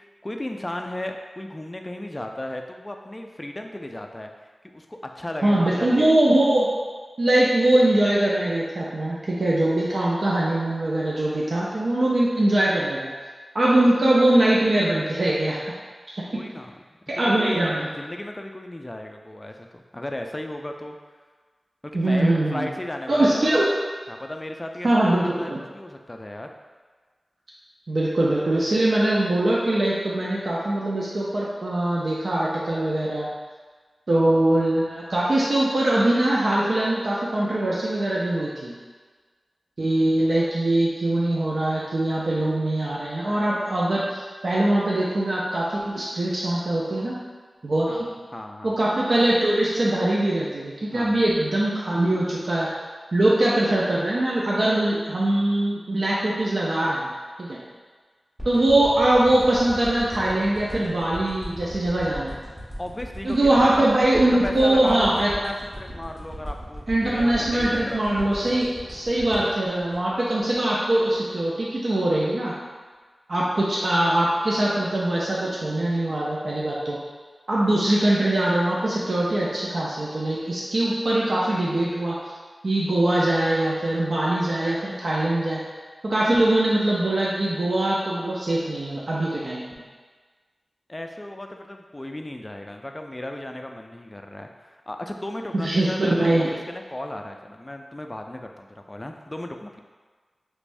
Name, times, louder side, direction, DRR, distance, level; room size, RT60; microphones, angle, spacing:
voice 1, 0.0-4.3 4.7-6.2 16.3-16.8 17.4-17.7 18.0-21.0 21.8-23.6 24.1-26.5 47.9-48.7 50.9-51.2 62.8-63.9 64.3-68.3 90.9-99.8, left 1 dB, 25° left, 4 dB, 0.3 m, -35 dB
voice 2, 5.4-6.7 7.2-13.1 13.5-15.8 16.1-16.4 17.2-17.9 21.9-22.7 23.1-23.7 24.8-25.6 27.9-33.3 34.1-38.7 39.8-47.2 47.6-48.0 48.6-52.7 53.1-57.1 57.4-57.6 58.4-62.3 63.2-65.3 66.9-72.6 73.3-77.0 77.5-82.3 82.6-85.6 86.0-89.6 95.6-96.5, right 1 dB, 65° right, -6 dB, 0.5 m, -22 dB
sound 1, 58.4-70.7 71.1-71.2, equal, 20° right, 1.5 m, -37 dB
3.3 x 3.1 x 2.6 m, 1.5 s
wide cardioid pair, 60°, 0 cm